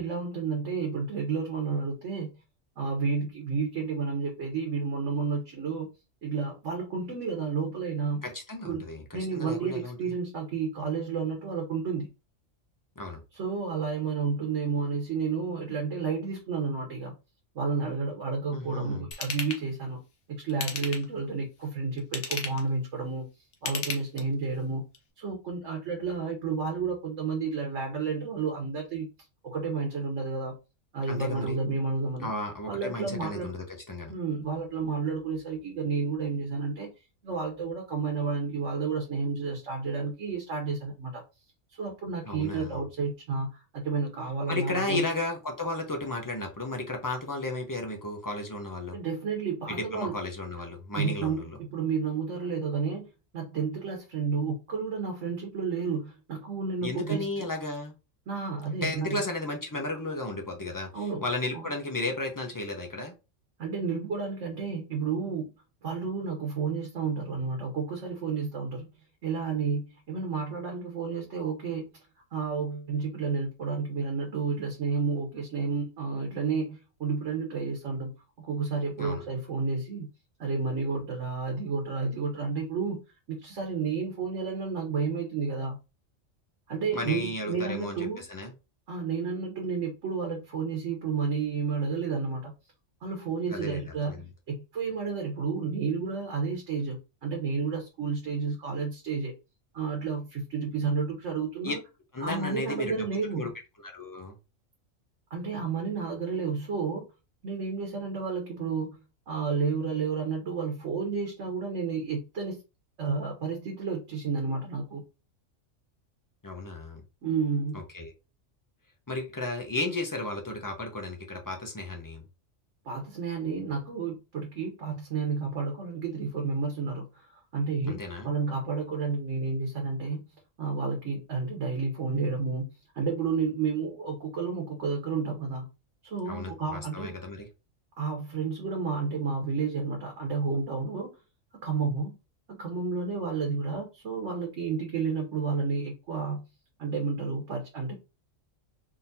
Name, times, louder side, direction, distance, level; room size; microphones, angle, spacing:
voice 1, 0.0-2.3 2.8-5.9 6.2-8.2 8.6-8.8 9.1-12.1 13.3-17.1 17.5-20.0 20.3-23.3 23.6-24.8 25.2-29.1 29.4-30.5 30.9-32.3 32.7-33.5 34.1-36.9 37.2-41.2 41.8-45.0 48.9-50.2 50.9-51.4 51.7-53.1 53.3-57.5 58.3-59.2 60.9-61.3 61.5-61.7 63.6-65.5 65.8-68.9 69.2-71.9 72.3-78.1 78.4-80.1 80.4-83.0 83.3-85.8 86.7-88.2 88.9-92.5 93.0-94.1 94.5-99.3 99.7-101.8 102.2-103.5 105.3-107.1 107.4-109.0 109.3-112.6 113.0-115.0 117.2-117.8 122.8-130.2 130.6-132.6 132.9-135.7 136.0-137.1 138.0-141.1 141.6-142.2 142.5-146.4 146.8-148.0, right 5 dB, 70° right, 1.2 m, -31 dB
voice 2, 8.2-10.0 13.0-13.2 18.5-19.1 31.1-31.5 32.2-34.1 42.3-42.8 44.5-49.0 49.7-51.6 56.8-57.9 58.8-63.1 79.0-79.2 86.9-88.5 93.5-94.2 101.6-101.8 102.1-103.1 103.4-103.5 103.8-104.3 116.4-117.0 117.7-118.1 119.1-122.2 127.8-128.3 136.3-137.5, left 2 dB, 25° left, 0.4 m, -34 dB
Ratchet pawl / Tools, 19.1-19.6 20.5-21.2 22.0-22.7 23.5-24.4 24.9-25.0, left 5 dB, 75° left, 1.1 m, -34 dB
3.8 x 2.7 x 2.7 m
omnidirectional pair, 1.3 m